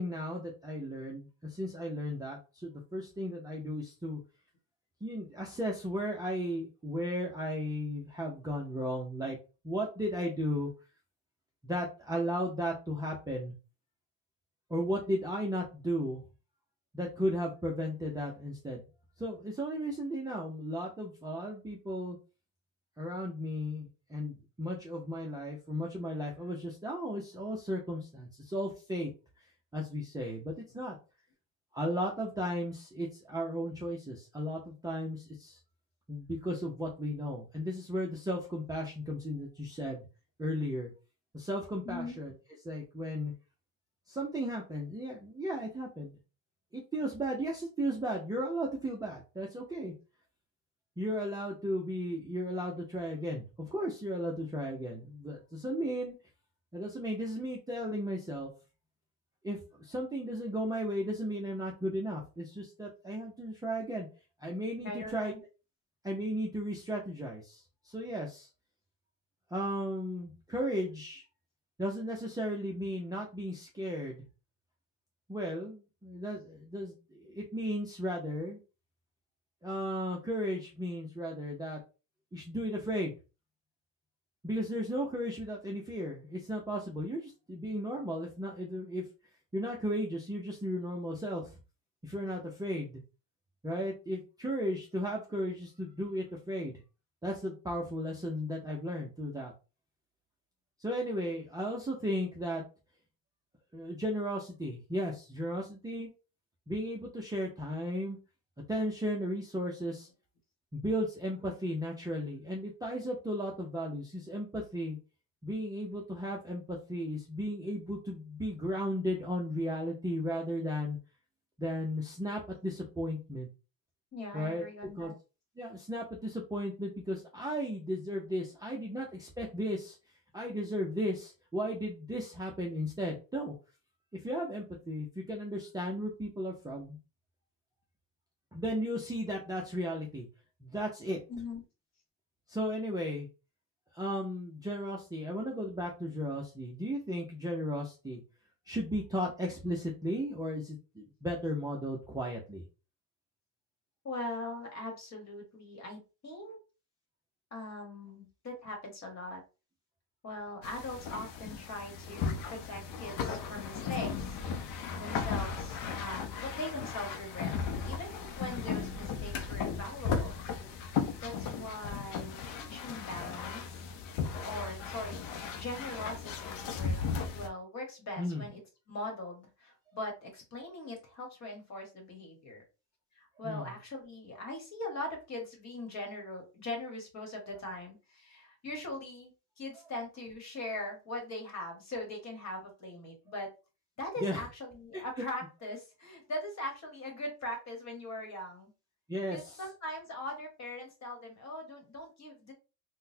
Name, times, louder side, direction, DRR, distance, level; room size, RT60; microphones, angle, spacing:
voice 1, 0.0-4.2 5.0-9.4 9.6-10.7 11.6-13.5 14.7-16.2 16.9-18.9 19.2-22.2 23.0-29.1 29.7-31.0 31.7-35.6 36.1-40.1 40.4-40.9 41.3-42.3 42.6-43.3 44.1-46.1 46.7-49.9 51.0-56.1 56.7-58.5 59.4-64.1 64.4-65.3 66.0-68.5 69.5-71.2 71.8-74.2 75.3-78.6 79.6-81.8 82.3-83.2 84.4-89.0 89.5-91.5 92.0-93.0 93.6-96.8 97.2-99.5 100.8-102.6 103.7-106.1 106.7-108.2 108.7-110.1 110.7-115.0 115.4-121.0 121.6-123.5 124.3-124.6 125.0-125.1 125.6-130.0 130.3-133.5 134.2-137.0 138.5-140.3 140.6-141.2 142.5-143.3 143.9-148.2 148.7-152.6 178.2-178.5 183.4-183.7 194.2-194.4 194.9-195.0 199.1-199.4, equal, 10° right, -3 dB, 0.5 m, -35 dB
voice 2, 41.8-42.2 64.8-65.4 124.1-125.1 141.3-141.6 154.0-156.6 157.5-159.4 160.2-164.4 165.0-167.5 167.8-170.3 171.2-173.6 174.4-175.2 175.6-182.6 183.2-193.5 194.0-198.7 199.3-202.5, left 1 dB, 40° left, 3 dB, 1.3 m, -41 dB
sound 1, 160.6-177.5, left 6 dB, 70° left, 0.7 m, -36 dB
3.8 x 2.2 x 2.6 m, 0.31 s
cardioid pair, 130°, 43 cm